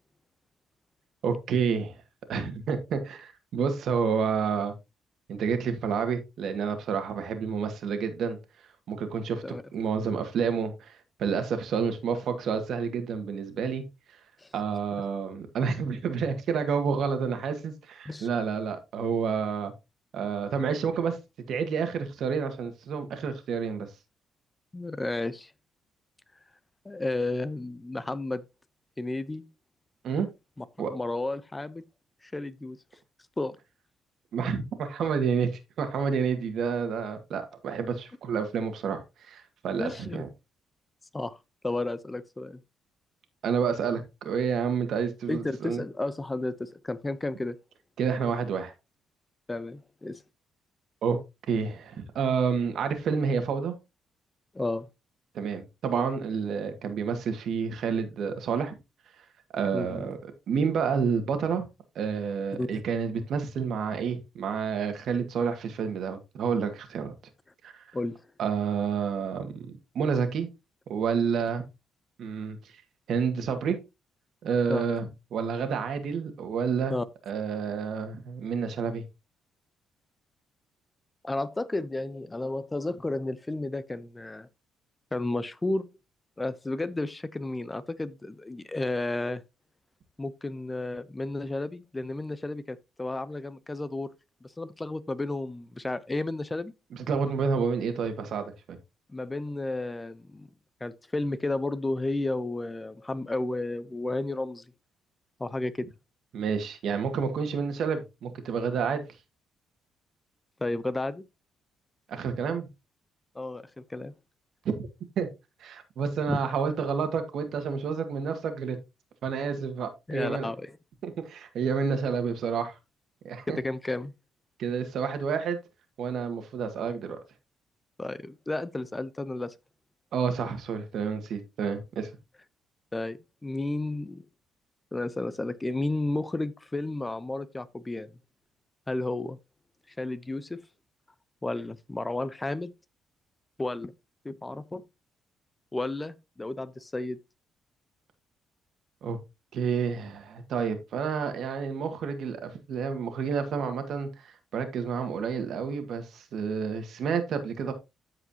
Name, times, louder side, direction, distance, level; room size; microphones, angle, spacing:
voice 1, 1.2-2.0 2.3-4.7 5.3-8.4 8.9-9.4 9.7-13.8 14.5-19.7 20.1-21.2 21.5-23.9 30.0-30.3 30.8-30.9 34.3-35.5 35.8-40.3 43.4-45.8 48.0-48.7 51.0-51.2 51.5-53.8 55.3-58.7 59.5-60.2 60.5-61.7 62.0-67.1 67.6-67.8 68.4-69.7 69.9-70.5 70.9-71.6 72.2-72.6 73.1-73.8 74.4-77.0 77.3-79.0 96.9-98.8 106.3-109.0 112.1-112.7 114.7-114.8 115.2-115.3 115.6-118.8 119.2-120.5 121.0-122.7 123.2-123.6 124.6-125.6 126.0-127.2 130.1-132.1 149.0-149.2 149.5-157.7, right 6 dB, 70° right, 1.9 m, -29 dB
voice 2, 24.7-25.5 26.8-28.4 29.0-29.5 30.6-31.8 32.2-32.8 33.4-33.6 39.8-40.2 41.1-41.4 41.6-42.6 45.3-47.6 49.5-50.2 54.5-54.9 59.7-60.1 62.6-62.8 67.9-68.2 74.7-74.9 76.9-77.1 81.2-84.5 85.1-85.9 86.4-89.4 90.2-94.1 94.4-96.7 99.1-100.5 100.8-104.6 105.4-105.9 110.6-111.2 113.3-114.1 116.3-116.4 120.1-120.7 123.5-124.1 128.0-129.5 132.9-134.2 134.9-138.1 138.9-139.4 140.0-140.6 141.4-142.7 143.6-143.9 144.2-144.8 145.7-147.2, left 2 dB, 20° left, 0.7 m, -32 dB
13.5 x 4.9 x 2.8 m
cardioid pair, 90°, 0 cm